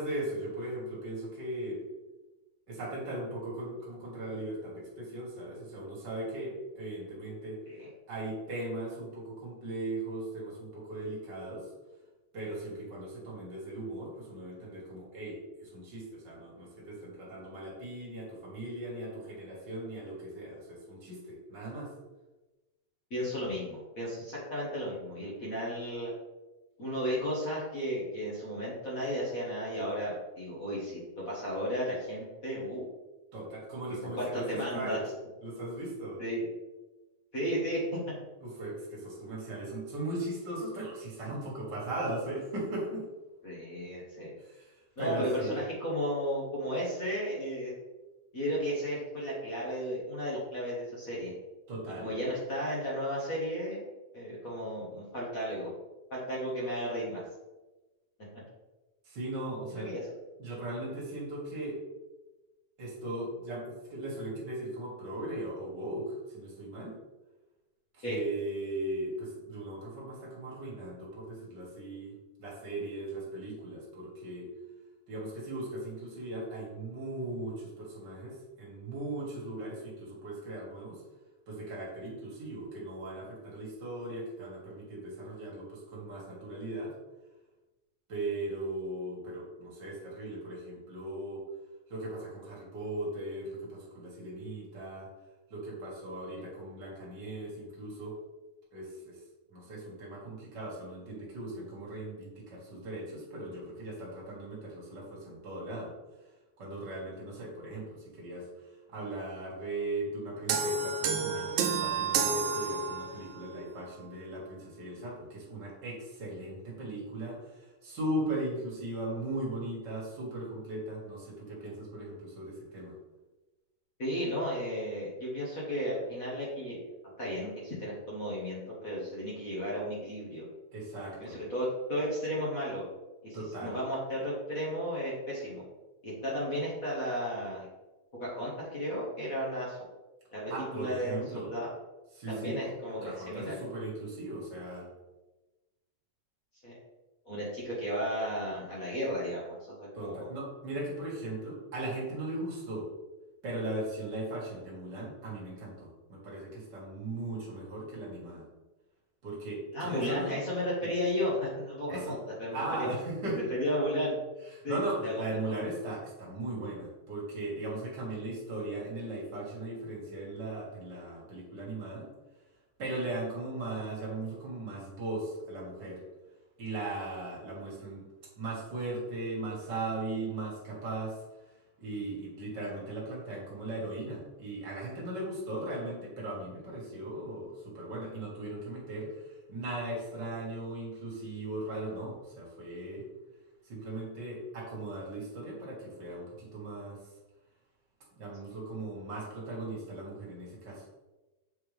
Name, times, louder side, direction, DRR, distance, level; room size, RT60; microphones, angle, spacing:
voice 1, 0.0-1.8 2.7-7.6 8.1-11.7 12.3-21.9 33.3-35.0 35.4-36.2 38.4-43.1 44.4-45.6 51.7-52.1 59.0-59.9 60.4-61.8 62.8-67.0 67.9-72.1 72.4-74.5 75.1-81.0 81.5-86.9 88.1-91.4 91.9-95.1 95.5-98.2 98.7-99.2 99.5-105.9 106.6-108.5 108.9-122.9 130.7-131.4 133.3-133.8 140.5-141.5 142.1-142.7 143.0-144.9 149.9-152.9 153.4-158.4 159.2-160.4 160.8-160.9 161.9-162.2 162.5-163.5 164.5-172.1 172.8-176.0 176.6-178.0 178.4-181.2 181.8-193.1 193.6-197.0 198.1-200.9, right 2 dB, 40° right, -4 dB, 2.0 m, -38 dB
voice 2, 23.1-26.1 26.8-32.8 34.2-35.0 36.2-36.4 37.3-37.8 43.4-44.3 45.0-47.7 48.3-51.3 52.0-53.8 54.1-55.7 56.1-57.2 59.7-60.0 68.0-68.2 96.4-96.5 124.0-126.8 127.2-130.4 131.1-132.8 133.2-135.6 136.0-137.7 138.1-139.8 140.3-141.7 142.3-143.5 146.6-146.7 147.2-150.2 159.7-163.0 163.3-164.2 164.6-165.2, equal, 45° left, -6 dB, 1.1 m, -34 dB
sound 1, 110.5-113.4, right 5 dB, 80° right, 1.9 m, -30 dB
7.1 x 4.4 x 3.4 m, 1.1 s
omnidirectional pair, 3.7 m